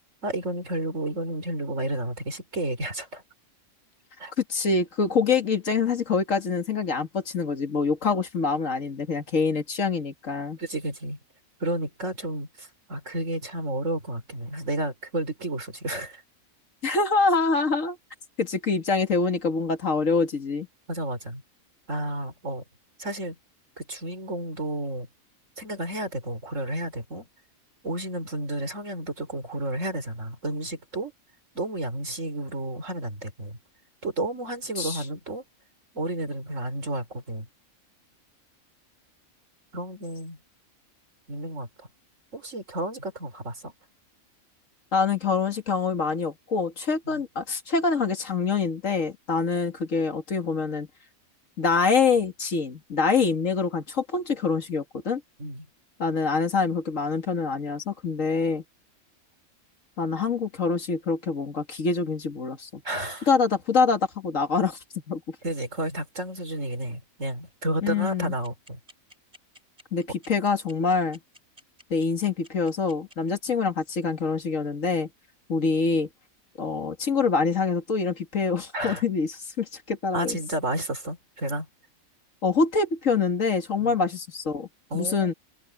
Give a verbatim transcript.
아, 이거는 별로고, 이거는 별로고, 막 이러다가 되게 쉽게 얘기하잖아. 그치. 그 고객 입장에서 사실 거기까지는 생각이 안 뻗치는 거지. 뭐 욕하고 싶은 마음은 아닌데 그냥 개인의 취향이니까. 그지, 그지. 그러니까 좀, 아, 그게 참 어려울 것 같긴 해. 그래서 내가 그걸 느끼고 있어, 지금. 그치. 그 입장이 되보니까 뭔가 다 어려워지지. 맞아, 맞아. 아, 어, 사실 그 주인공도 생각을 해야 되고, 고려를 해야 되고, 오시는 분들의 성향도 조금 고려를 해야 되잖아. 음식도 너무 양식으로 하면 안 되고, 또 너무 한식으로 하면 또 어린애들은 별로 안 좋아할 거고, 그런 게 있는 것 같아. 혹시 결혼식 같은 거 가봤어? 나는 결혼식 경험이 많이 없고, 최근, 아, 최근에 간 게 작년인데, 나는 그게 어떻게 보면은 나의 지인, 나의 인맥으로 간 첫 번째 결혼식이었거든? 응. 나는 아는 사람이 그렇게 많은 편은 아니라서. 근데 나는 한국 결혼식이 그렇게 뭔가 기계적인지 몰랐어. 후다다닥, 후다다닥 하고 나가라고 하더라고. 그지? 거의 닭장 수준이긴 해. 그냥 들어갔다가 다 음, 나오고. 근데 뷔페가 정말 내 인생 뷔페여서 남자친구랑 같이 간 결혼식이었는데, 우리, 어, 친구를 많이 사귀어서 또 이런 뷔페 오는 일 있었으면 아, 좋겠다라고 했어. 진짜 맛있었어? 배가? 어, 호텔 뷔페였는데 정말 맛있었어. 오, 무슨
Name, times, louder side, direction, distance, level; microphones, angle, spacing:
voice 1, 0.2-3.2 4.2-4.3 10.6-11.2 11.6-16.2 16.9-17.0 20.9-21.4 21.9-22.6 23.0-23.4 23.8-25.1 25.6-27.3 27.8-31.1 31.6-33.6 34.0-35.4 35.9-37.5 39.7-40.4 41.3-41.9 42.3-43.7 47.1-47.2 55.4-55.7 62.8-63.3 65.4-68.8 78.7-79.0 80.1-81.7 83.8-84.0 84.9-85.3, right 1 dB, 65° right, 5.3 m, -31 dB
voice 2, 4.4-10.6 16.8-18.0 18.4-20.7 34.8-35.0 44.9-50.9 51.6-55.2 56.0-58.6 60.0-62.8 63.3-64.8 65.1-65.4 67.8-68.3 69.9-71.2 71.9-75.1 75.5-76.1 76.6-80.4 82.4-84.7 84.9-85.3, left 4 dB, 70° left, 2.3 m, -25 dB
sound 1, 68.4-73.1, equal, 25° right, 4.3 m, -51 dB
omnidirectional pair, 1.4 m